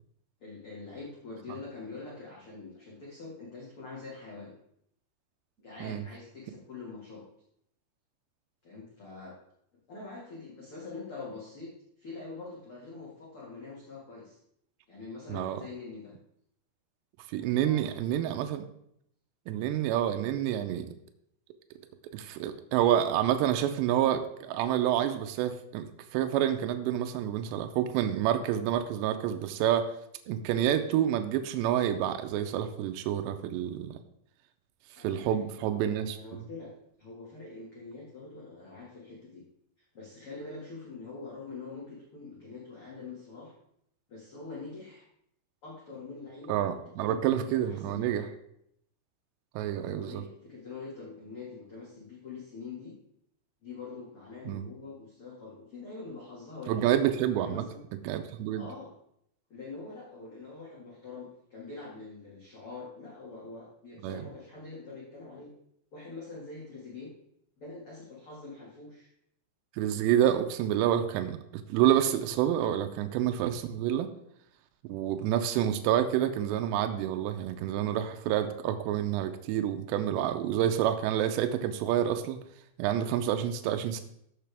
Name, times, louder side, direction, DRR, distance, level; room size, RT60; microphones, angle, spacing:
voice 1, 0.4-4.5 5.6-7.2 8.6-9.3 9.9-11.7 12.0-14.4 14.9-16.1 17.4-17.9 19.9-20.0 30.3-30.4 35.0-36.7 37.0-39.4 39.9-43.5 44.1-45.0 45.6-48.1 49.7-52.9 53.6-56.7 57.3-57.8 58.6-58.9 59.5-65.5 65.9-67.1 67.6-69.1, left 3 dB, 45° left, -5 dB, 1.9 m, -44 dB
voice 2, 15.3-15.6 17.3-18.7 19.5-20.9 22.1-29.9 30.3-34.0 35.0-36.2 46.5-48.3 49.6-50.2 54.5-54.6 56.7-57.6 58.0-58.7 64.0-64.2 69.7-74.1 74.9-82.4 82.8-84.0, right 11 dB, 85° right, 7 dB, 2.8 m, -28 dB
13.5 x 6.7 x 3.4 m, 0.73 s
omnidirectional pair, 5.0 m